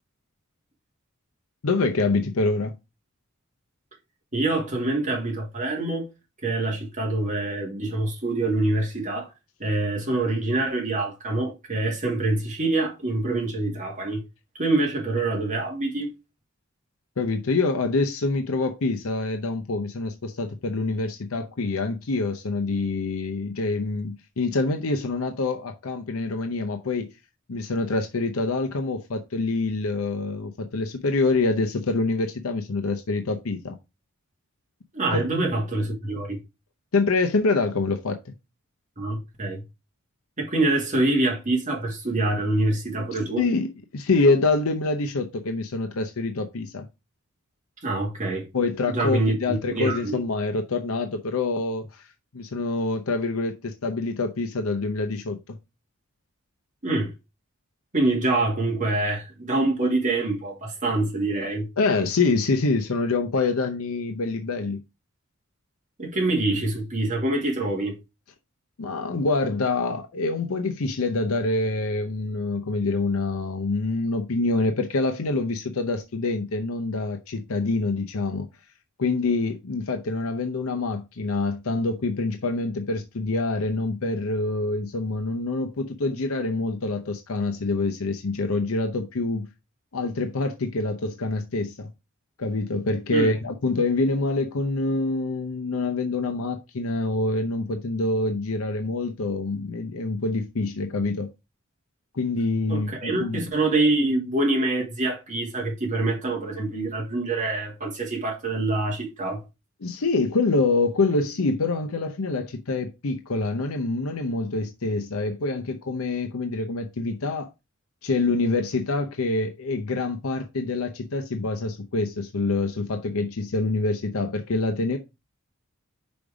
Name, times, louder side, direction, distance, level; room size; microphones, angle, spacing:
voice 1, 1.6-2.7 17.2-27.1 27.5-33.8 35.1-35.5 36.9-38.3 43.4-43.7 43.9-46.9 48.5-55.6 61.8-64.8 68.8-78.5 79.0-89.5 89.9-91.9 92.4-101.3 102.1-103.4 109.8-117.5 118.0-125.0, left 3 dB, 85° left, 0.7 m, -26 dB
voice 2, 4.3-6.1 6.4-9.3 9.6-14.2 14.5-16.1 34.9-36.4 39.0-39.6 40.4-43.5 47.8-48.5 48.9-50.2 56.8-57.1 57.9-61.7 66.0-67.9 93.1-93.3 102.7-109.4, right 2 dB, 35° right, 2.3 m, -25 dB
5.2 x 5.1 x 4.8 m
head